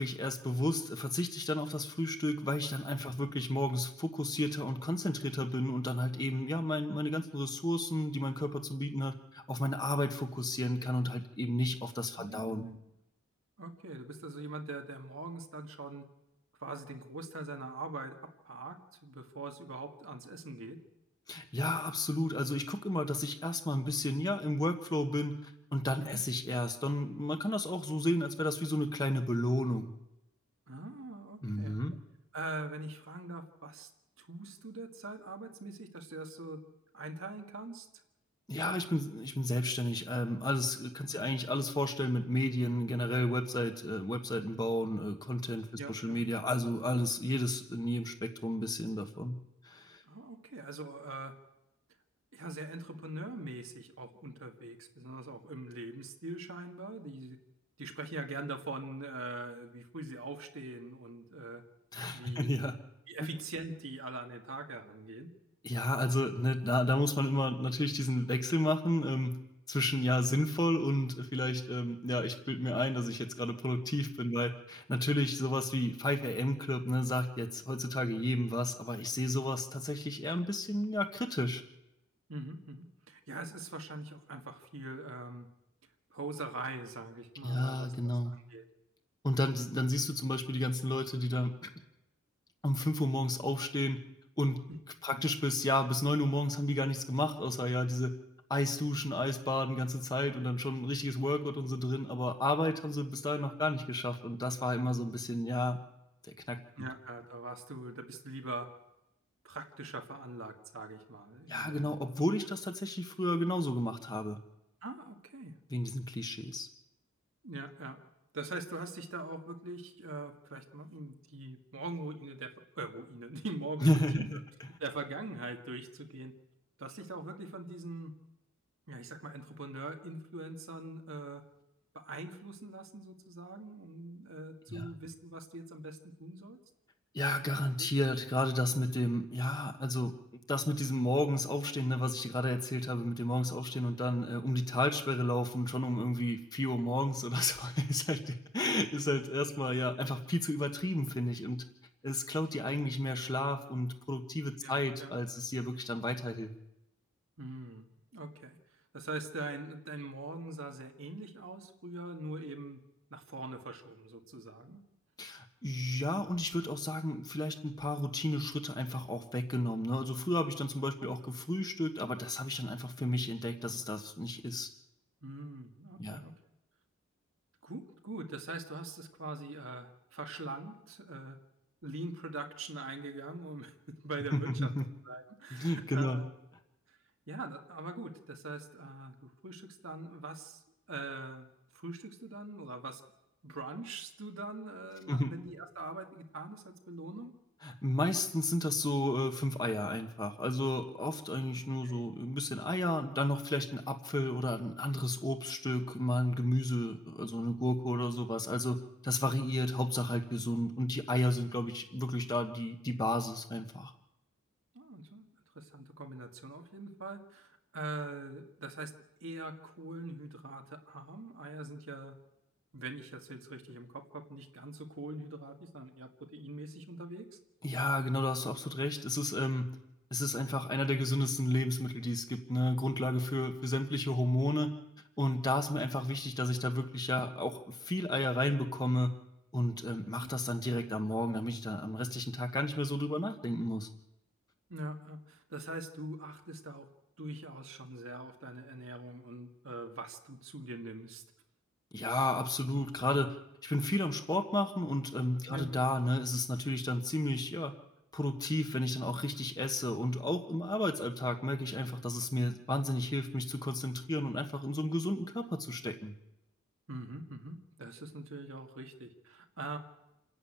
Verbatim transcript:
ich erst bewusst verzichte ich dann auf das Frühstück, weil ich dann einfach wirklich morgens fokussierter und konzentrierter bin und dann halt eben, ja, mein meine ganzen Ressourcen, die mein Körper zu bieten hat, auf meine Arbeit fokussieren kann und halt eben nicht auf das Verdauen. Okay, du bist also jemand, der der morgens dann schon quasi den Großteil seiner Arbeit abhakt, bevor es überhaupt ans Essen geht? Ja, absolut. Also, ich gucke immer, dass ich erst mal 'n bisschen, ja, im Workflow bin und dann esse ich erst. Dann man kann das auch so sehen, als wäre das wie so 'ne kleine Belohnung. Ah, okay. Mhm. Äh, wenn ich fragen darf, was tust du derzeit arbeitsmäßig, dass du das so einteilen kannst? Ja, ich bin ich bin selbstständig. Ähm, alles kannst dir eigentlich alles vorstellen mit Medien, generell Website äh, Webseiten bauen, äh, Content für Ja. Social Media, also alles, jedes in jedem Spektrum 'n bisschen davon. Ah, okay, also, äh, ja, sehr entrepreneurmäßig auch unterwegs, besonders auch im Lebensstil scheinbar. Die die sprechen ja gern davon, äh, wie früh sie aufstehen und, äh, wie Ja. wie effizient die alle an den Tag herangehen. Ja, also, ne, da da muss man immer natürlich diesen Wechsel machen, ähm, zwischen, ja, sinnvoll und vielleicht, ähm, ja, ich bilde mir ein, dass ich jetzt grade produktiv bin, weil natürlich so was wie Five AM Club, ne, sagt jetzt heutzutage jedem was, aber ich sehe so was tatsächlich eher 'n bisschen, ja, kritisch. Mhm, mhm. Ja, es ist wahrscheinlich auch einfach viel, ähm, Poserei, sage ich mal, Ja, was das genau. angeht. Und dann s dann siehst du zum Beispiel die ganzen Leute, die dann um fünf Uhr morgens aufstehen und k praktisch bis, ja, bis neun Uhr morgens haben die gar nichts gemacht, außer, ja, diese Eisduschen, Eisbaden ganze Zeit und dann schon 'n richtiges Workout und so drin, aber Arbeit haben sie bis dahin noch gar nicht geschafft und das war immer so 'n bisschen, ja, der Knackpunkt. Ja, äh, da warst du da bist du lieber praktischer veranlagt, sage ich mal. Ja, In genau, obwohl ich das tatsächlich früher genauso gemacht habe. Ah, okay. Wegen diesen Klischees. Ja, ja. Das heißt, du hast dich da auch wirklich, äh, vielleicht mal in die Morgenroutine der Ver äh, Ruine, die Morgenroutine der Vergangenheit durchzugehen. Du hast dich da auch wirklich von diesen, ja, ich sage mal, Entrepreneur-Influencern, äh, beeinflussen lassen sozusagen, um, äh, Ja. zu wissen, was du jetzt am besten tun sollst? Ja, garantiert. Grade das mit dem ja, also, das mit diesem morgens Aufstehen, ne, was ich dir grade erzählt habe, mit dem morgens Aufstehen und dann, äh, um die Talsperre laufen, schon um irgendwie vier Uhr morgens oder so, ist halt ist halt erst mal, ja, einfach viel zu übertrieben, finde ich. Und es klaut dir eigentlich mehr Schlaf und produktive Ja, Zeit, ja. als es dir wirklich dann weiterhilft. Mhm, okay. Das heißt, dein dein Morgen sah sehr ähnlich aus früher, nur eben nach vorne verschoben sozusagen? Ja, und ich würde auch sagen, vielleicht 'n paar Routineschritte einfach auch weggenommen, ne? Also, früher habe ich dann zum Beispiel auch gefrühstückt, aber das habe ich dann einfach für mich entdeckt, dass es das nicht ist. Mhm, okay, Ja. okay. Gut, gut. Das heißt, du hast es quasi, äh, verschlankt, äh, Lean Production eingegangen, um bei der Wirtschaft zu bleiben. Genau. Äh, ja, da aber gut, das heißt, äh, du frühstückst dann. Was, äh, frühstückst du dann oder was brunchst du dann, äh, nach wenn die erste Arbeit getan ist als Belohnung? Meistens sind das so, äh, fünf Eier einfach. Also, oft eigentlich nur Okay. so 'n bisschen Eier, dann noch vielleicht 'n Apfel oder 'n anderes Obststück, mal 'n Gemüse, also 'ne Gurke oder so was. Also, das variiert, Hauptsache halt gesund und die Eier sind, glaube ich, wirklich da die die Basis einfach. Ah, so interessante Kombination auf jeden Fall. Äh, das heißt eher kohlenhydratearm. Eier sind ja, wenn ich das jetzt richtig im Kopf habe, nicht ganz so kohlenhydratig, sondern eher proteinmäßig unterwegs. Ja, genau, da hast du absolut recht. Es ist, ähm es ist einfach einer der gesündesten Lebensmittel, die es gibt, ne? Grundlage für für sämtliche Hormone. Und da ist mir einfach wichtig, dass ich da wirklich, ja, auch viel Eier reinbekomme und, ähm, mache das dann direkt am Morgen, damit ich da am restlichen Tag gar nicht mehr so drüber nachdenken muss. Ja, ja. Das heißt, du achtest da auch durchaus schon sehr auf deine Ernährung und, äh, was du zu dir nimmst. Ja, absolut. Grade ich bin viel am Sport machen und, ähm, grade Ja. da, ne, ist es natürlich dann ziemlich, ja, produktiv, wenn ich dann auch richtig esse. Und auch im Arbeitsalltag merke ich einfach, dass es mir wahnsinnig hilft, mich zu konzentrieren und einfach in so 'n gesunden Körper zu stecken. Mhm, mhm. Das ist natürlich auch richtig. Äh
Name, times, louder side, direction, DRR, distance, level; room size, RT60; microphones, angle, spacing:
voice 1, 0.0-12.7 21.3-29.9 31.4-31.9 38.5-49.4 49.6-50.0 61.9-62.8 63.2-63.3 65.6-69.4 69.7-81.6 87.4-88.3 89.2-91.5 92.6-94.0 94.4-94.6 95.0-98.1 98.5-105.8 106.2-106.6 111.5-114.4 115.7-116.7 123.8-124.2 134.7-134.9 137.1-140.1 140.5-151.6 152.0-156.5 165.2-174.7 176.0-176.2 184.3-184.9 185.5-186.2 195.1-195.3 197.6-213.9 227.6-229.7 230.1-234.7 235.2-239.1 239.5-243.9 251.9-253.3 253.6-257.7 258.1-266.1, left 1 dB, 20° left, 6 dB, 1.3 m, -32 dB
voice 2, 12.1-12.8 13.6-16.0 16.6-18.2 18.4-18.8 19.0-20.8 26.0-26.1 30.7-31.8 32.3-33.9 34.2-36.6 36.9-37.9 38.7-38.8 41.1-41.3 45.8-46.2 50.1-51.3 52.3-57.4 57.8-61.6 62.1-62.5 63.1-65.3 82.3-85.5 86.1-87.9 88.2-88.6 94.7-94.8 95.1-95.3 106.8-108.7 109.4-112.0 114.8-115.6 117.4-118.0 118.3-124.3 124.8-126.3 126.8-128.1 128.9-131.4 131.9-136.6 137.8-137.9 154.6-155.1 157.4-157.9 158.1-158.6 158.9-162.8 163.1-164.8 175.2-176.3 177.6-181.4 181.8-183.7 184.0-184.7 185.0-186.3 187.3-190.6 190.9-191.5 191.7-193.0 193.4-197.3 201.8-202.0 214.8-215.3 215.5-218.9 219.2-222.1 222.7-227.3 240.2-240.3 244.7-246.9 247.2-251.2 255.5-255.7 266.9-269.8, right 2 dB, 70° right, 5 dB, 1.9 m, -43 dB
28.0 x 11.0 x 8.8 m, 0.90 s
head